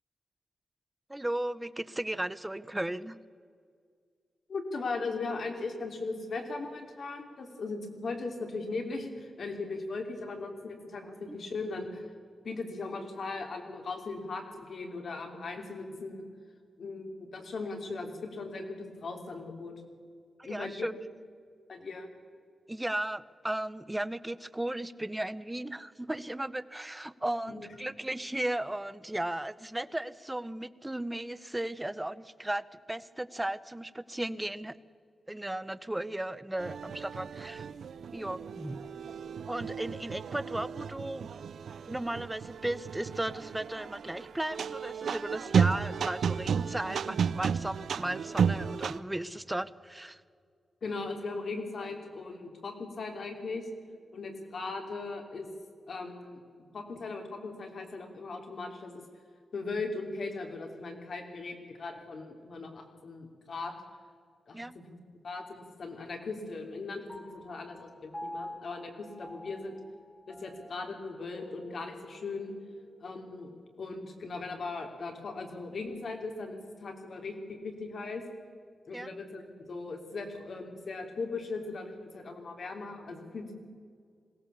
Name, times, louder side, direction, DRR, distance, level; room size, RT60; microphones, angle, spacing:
voice 1, 1.1-3.2 20.4-20.9 22.7-34.8 35.3-37.7 38.1-38.8 39.5-41.3 41.9-50.2 64.5-64.7 78.9-79.1, right 1 dB, 10° right, 15 dB, 0.6 m, -35 dB
voice 2, 4.5-12.1 12.4-16.3 16.8-19.7 20.4-20.9 21.7-22.1 27.5-27.7 50.8-53.7 54.1-55.5 55.9-56.4 56.7-59.0 59.5-63.7 64.5-65.0 65.2-69.8 70.3-72.5 73.0-73.5 73.8-78.2 78.9-83.5, left 3 dB, 60° left, 4 dB, 3.2 m, -38 dB
sound 1, 36.6-49.0, right 7 dB, 75° right, 0.5 m, -33 dB
Piano, 67.1-73.8, left 1 dB, 15° left, 3.3 m, -48 dB
21.5 x 17.5 x 7.0 m, 2.1 s
wide cardioid pair, 120°, 0 cm